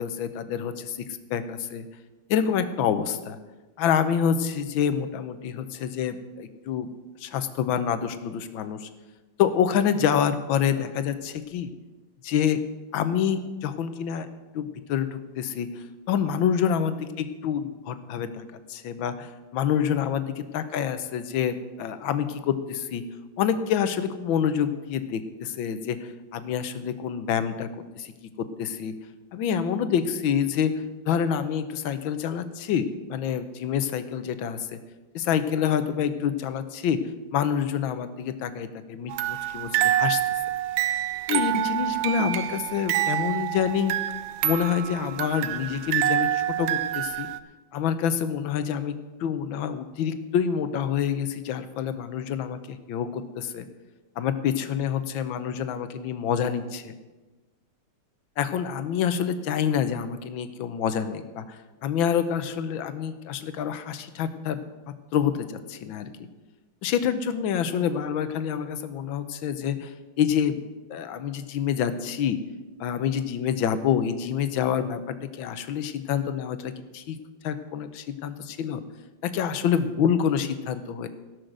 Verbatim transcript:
ফেলছে, তাদের হচ্ছে সিক্স প্যাক আছে। এরকম একটা অবস্থা। আর আমি হচ্ছি যে মোটামুটি হচ্ছে যে একটু স্বাস্থ্যবান নাদুস-নুদুস মানুষ। তো ওখানে যাওয়ার পরে দেখা যাচ্ছে কি যে আমি যখন কিনা একটু ভিতরে ঢুকতেছি, তখন মানুষজন আমার দিকে একটু উদ্ভটভাবে তাকাচ্ছে বা মানুষজন আমার দিকে তাকায় আছে যে আ আমি কি করতেছি? অনেকে আসলে খুব মনোযোগ দিয়ে দেখতেছে যে আমি আসলে কোন ব্যায়ামটা করতেছি, কি করতেছি। আমি এমনও দেখছি যে ধরেন আমি একটু সাইকেল চালাচ্ছি, মানে জিমের সাইকেল যেটা আছে, সে সাইকেলে হয়তোবা একটু চালাচ্ছি, মানুষজন আমার দিকে তাকায়, তাকায় মিট মুচকি, মুচকি হাসতেছে। এই জিনিসগুলো আমার কাছে কেমন জানি মনে হয় যে আমার নিজেকে নিজে আমি ছোট করতেছি। আমার কাছে মনে হয় যে আমি একটু মনে হয় অতিরিক্তই মোটা হয়ে গেছি, যার ফলে মানুষজন আমাকে হেয় করতেছে। আমার পেছনে হচ্ছে মানুষজন আমাকে নিয়ে মজা নিচ্ছে। এখন আমি আসলে চাই না যে আমাকে নিয়ে কেউ মজা নেক বা আমি আরো আসলে আমি আসলে কারো হাসি ঠাট্টার পাত্র হতে চাচ্ছি না আরকি। তো সেটার জন্যে আসলে বারবার খালি আমার কাছে মনে হচ্ছে যে এই যে আ আমি যে জিমে যাচ্ছি বা আমি যে জিমে যাবো, এই জিমে যাওয়ার ব্যাপারটা কি আসলেই সিদ্ধান্ত নেওয়াটা কি ঠিকঠাক কোনো একটা সিদ্ধান্ত ছিল? নাকি আসলে ভুল কোনো সিদ্ধান্ত হয়ে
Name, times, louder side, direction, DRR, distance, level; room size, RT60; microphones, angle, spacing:
voice 1, 0.0-1.1 1.3-1.9 2.3-3.4 3.8-6.9 7.2-8.9 9.4-11.7 12.2-12.6 12.9-14.3 14.5-23.0 23.4-27.7 28.0-28.9 29.3-30.7 31.1-34.8 35.1-37.0 37.3-40.2 41.3-43.9 44.4-47.3 47.7-48.9 49.2-53.7 54.2-56.9 58.4-64.6 65.1-66.1 66.8-70.6 70.9-72.4 72.8-77.2 77.4-78.8 79.2-81.1, left 8 dB, 75° left, 11 dB, 1.5 m, -27 dB
sound 1, 39.1-47.4, right 12 dB, 70° right, 1.2 m, -27 dB
17.0 x 6.4 x 6.5 m, 1.2 s
omnidirectional pair, 2.3 m